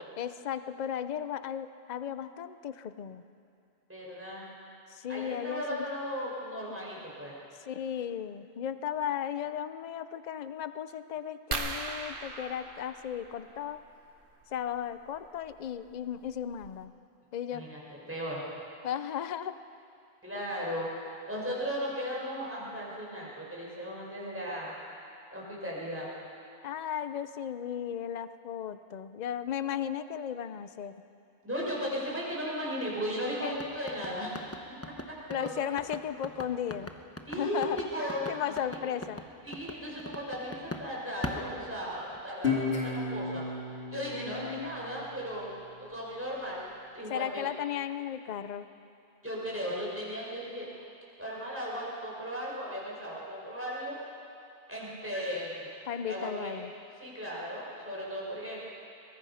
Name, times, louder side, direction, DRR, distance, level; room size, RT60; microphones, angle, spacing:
voice 1, 0.2-3.2 4.9-5.8 7.7-13.8 14.5-16.9 17.3-17.7 18.8-19.6 26.6-30.9 33.4-33.5 35.3-36.9 37.3-39.2 44.1-44.7 47.1-48.7 55.9-56.7, left 9 dB, 45° left, 12 dB, 0.7 m, -35 dB
voice 2, 3.9-4.5 5.1-7.4 17.5-17.8 18.1-18.5 20.2-24.7 25.3-26.1 31.4-34.7 35.1-35.6 37.2-38.9 39.4-43.5 43.9-47.5 49.2-50.8 51.2-54.0 54.7-55.7 56.1-56.6 57.0-58.6, equal, 10° right, -5 dB, 5.6 m, -36 dB
sound 1, 11.5-13.9 15.5-15.7 16.2-16.3 16.6-16.8, right 3 dB, 55° right, 1.4 m, -38 dB
sound 2, 33.5-40.9 41.2-42.3, left 1 dB, 15° left, 1.0 m, -40 dB
Guitar, 42.4-45.6, left 4 dB, 65° left, 3.2 m, -34 dB
23.5 x 21.0 x 5.7 m, 2.5 s
omnidirectional pair, 1.1 m